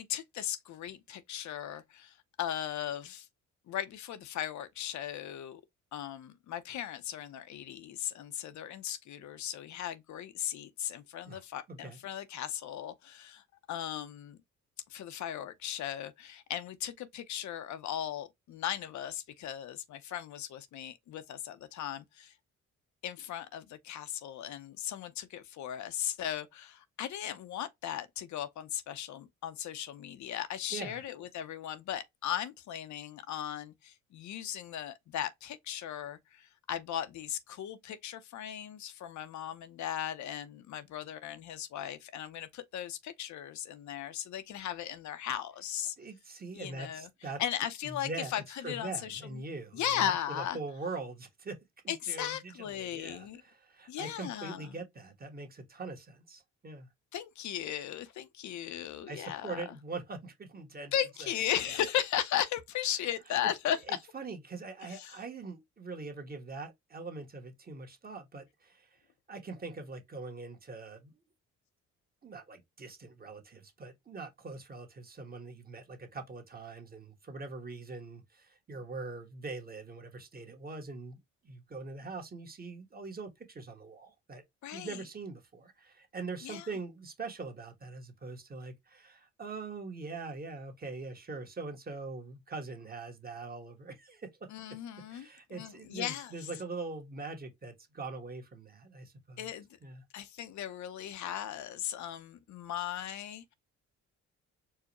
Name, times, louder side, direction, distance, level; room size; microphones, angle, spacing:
voice 1, 0.0-3.3 3.7-5.6 5.9-13.4 13.7-14.4 14.9-22.3 23.0-46.0 46.5-47.1 47.4-49.4 49.7-50.6 51.9-53.4 53.9-54.7 57.1-59.6 60.9-64.0 64.9-65.2 84.6-85.0 86.4-86.7 94.5-96.3 99.4-99.7 100.1-103.5, left 10 dB, 70° left, 0.7 m, -37 dB
voice 2, 11.3-12.0 30.7-31.1 46.0-47.4 47.8-51.6 51.8-56.9 59.1-60.9 61.2-61.3 61.6-61.8 63.7-68.9 69.3-71.1 72.2-81.2 81.4-84.4 84.7-94.5 95.1-99.5 99.8-100.0, right 3 dB, 30° right, 1.3 m, -43 dB
4.6 x 2.1 x 2.9 m
cardioid pair, 90°, 30 cm